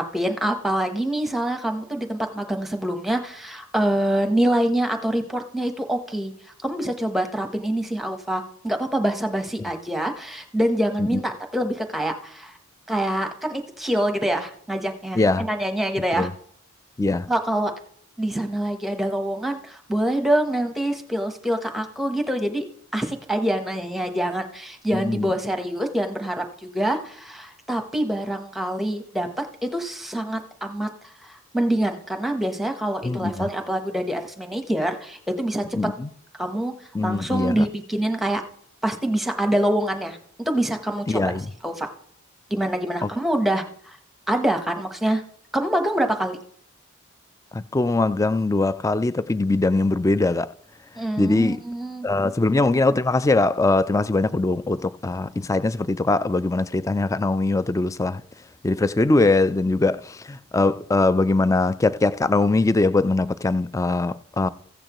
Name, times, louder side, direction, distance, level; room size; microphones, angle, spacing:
voice 1, 0.0-6.3 6.6-12.6 12.9-16.3 17.3-17.7 18.2-22.7 22.9-30.9 31.2-35.7 36.4-36.7 37.0-38.4 38.8-41.3 41.6-41.9 42.5-44.0 44.3-45.2 45.5-46.4 51.0-52.1, right 1 dB, ahead, 1.0 m, -25 dB
voice 2, 15.2-15.5 16.2-16.3 17.0-17.3 24.9-25.3 33.0-33.5 35.7-36.1 36.9-37.7 41.1-41.5 43.0-43.1 47.5-50.5 51.2-51.6 52.0-58.2 58.6-64.5, left 2 dB, 15° left, 0.3 m, -21 dB
15.0 x 8.9 x 3.0 m
head